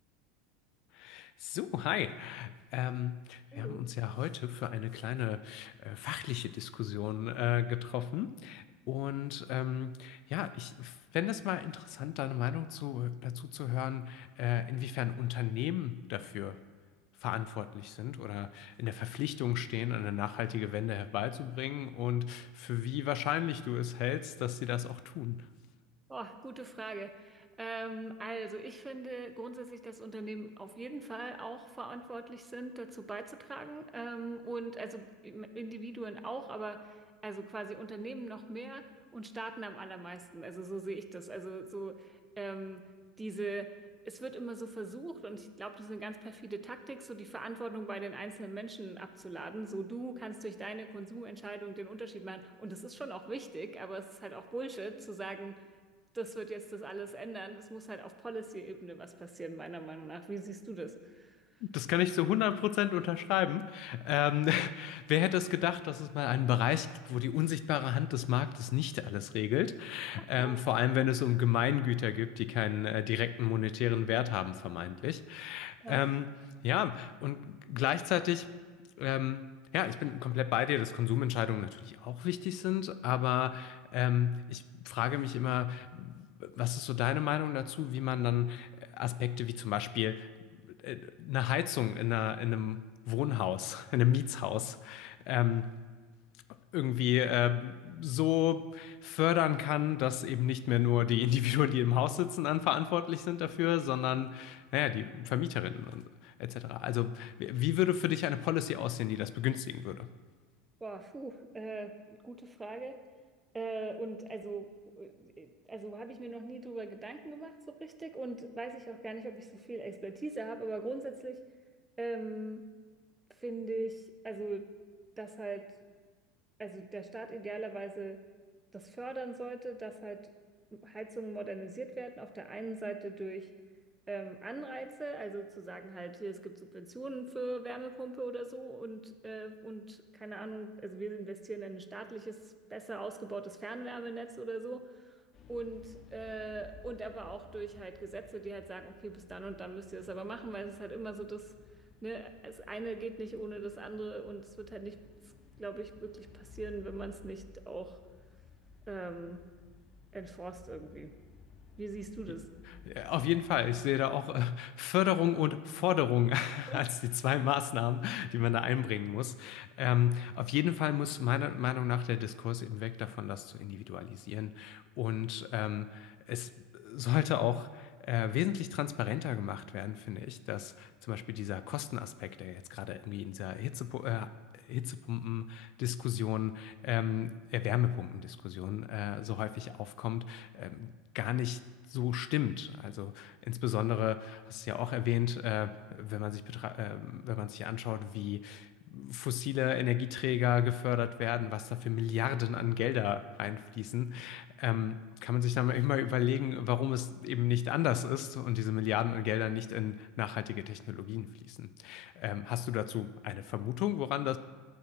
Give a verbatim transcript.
So, hi. Ähm, wir haben uns ja heute für eine kleine äh, fachliche Diskussion äh, getroffen. Und ähm, ja, ich fände es mal interessant, deine Meinung zu, dazu zu hören, äh, inwiefern Unternehmen dafür verantwortlich sind oder in der Verpflichtung stehen, eine nachhaltige Wende herbeizubringen und für wie wahrscheinlich du es hältst, dass sie das auch tun. Oh, gute Frage. Ähm, also ich finde grundsätzlich, dass Unternehmen auf jeden Fall auch verantwortlich sind, dazu beizutragen. Ähm, und also Individuen auch, aber also quasi Unternehmen noch mehr und Staaten am allermeisten. Also so sehe ich das. Also so ähm, diese, es wird immer so versucht, und ich glaube, das ist eine ganz perfide Taktik, so die Verantwortung bei den einzelnen Menschen abzuladen. So du kannst durch deine Konsumentscheidung den Unterschied machen. Und das ist schon auch wichtig, aber es ist halt auch Bullshit zu sagen, das wird jetzt das alles ändern. Es muss halt auf Policy-Ebene was passieren, meiner Meinung nach. Wie siehst du das? Das kann ich zu hundert Prozent unterschreiben. Ähm, wer hätte es gedacht, dass es mal einen Bereich gibt, wo die unsichtbare Hand des Marktes nicht alles regelt? Ähm, vor allem, wenn es um Gemeingüter gibt, die keinen äh, direkten monetären Wert haben, vermeintlich. Ja. Ähm, ja, und gleichzeitig, ähm, ja, ich bin komplett bei dir, dass Konsumentscheidungen natürlich auch wichtig sind, aber ähm, ich frage mich immer, was ist so deine Meinung dazu, wie man dann Aspekte wie zum Beispiel äh, eine Heizung in, einer, in einem Wohnhaus, in einem Mietshaus, ähm, irgendwie äh, so fördern kann, dass eben nicht mehr nur die Individuen, die im Haus sitzen, dann verantwortlich sind dafür, sondern naja, die Vermieterinnen und et cetera. Also wie würde für dich eine Policy aussehen, die das begünstigen würde? Boah, puh, äh, gute Frage. Äh, und also, äh, also habe ich mir noch nie drüber Gedanken gemacht, so richtig, und weiß ich auch gar nicht, ob ich so viel Expertise habe, aber grundsätzlich ähm, finde ich, also, dass halt, also der Staat idealerweise das fördern sollte, dass halt Heizungen modernisiert werden, auf der einen Seite durch ähm, Anreize, also zu sagen halt, hier, es gibt Subventionen für Wärmepumpe oder so und, äh, und keine Ahnung, also wir investieren in ein staatliches, besser ausgebautes Fernwärmenetz oder so und, äh, und aber auch durch halt Gesetze, die halt sagen, okay, bis dann und dann müsst ihr das aber machen, weil es ist halt immer so, dass ne, das eine geht nicht ohne das andere und es wird halt nicht, glaube ich, wirklich passieren, wenn man es nicht auch ähm, enforced irgendwie. Wie siehst du das? Auf jeden Fall. Ich sehe da auch äh, Förderung und Forderung als die zwei Maßnahmen, die man da einbringen muss. Ähm, auf jeden Fall muss meiner Meinung nach der Diskurs eben weg davon, das zu individualisieren. Und ähm, es sollte auch äh, wesentlich transparenter gemacht werden, finde ich, dass zum Beispiel dieser Kostenaspekt, der jetzt gerade irgendwie in dieser Hitze, äh, Hitzepumpen-Diskussion, ähm, äh, Wärmepumpen-Diskussion äh, so häufig aufkommt, ähm, gar nicht so stimmt. Also insbesondere, hast du ja auch erwähnt, äh, wenn man sich betra- äh, wenn man sich anschaut, wie fossile Energieträger gefördert werden, was da für Milliarden an Gelder einfließen, ähm, kann man sich dann immer überlegen, warum es eben nicht anders ist und diese Milliarden an Gelder nicht in nachhaltige Technologien fließen. Ähm, hast du dazu eine Vermutung, woran das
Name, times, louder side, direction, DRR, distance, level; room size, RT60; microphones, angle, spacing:
voice 1, 0.9-16.6 17.2-25.5 61.7-76.3 76.6-78.5 79.0-79.4 79.7-90.3 90.8-95.7 96.7-110.1 162.9-184.3 184.7-191.6 191.9-214.4, left 13 dB, 55° left, 14 dB, 0.4 m, -32 dB
voice 2, 3.5-3.9 26.1-38.8 39.1-42.8 43.2-43.7 44.0-55.5 56.1-61.4 70.4-70.6 75.8-76.0 110.8-111.9 112.2-113.0 113.5-114.7 115.0-121.4 122.0-122.6 123.4-124.7 125.2-125.7 126.6-128.2 128.7-130.3 130.8-133.5 134.1-142.4 142.7-145.2 145.5-151.5 152.0-155.0 155.6-158.0 158.9-159.4 160.1-161.1 161.8-162.5 166.7-166.8 204.6-204.8, right 2 dB, 15° right, 7 dB, 0.9 m, -41 dB
sound 1, 145.3-163.8, left 5 dB, 35° left, 0.9 m, -56 dB
13.0 x 5.5 x 6.0 m, 1.5 s
hypercardioid pair, 80°, 0 cm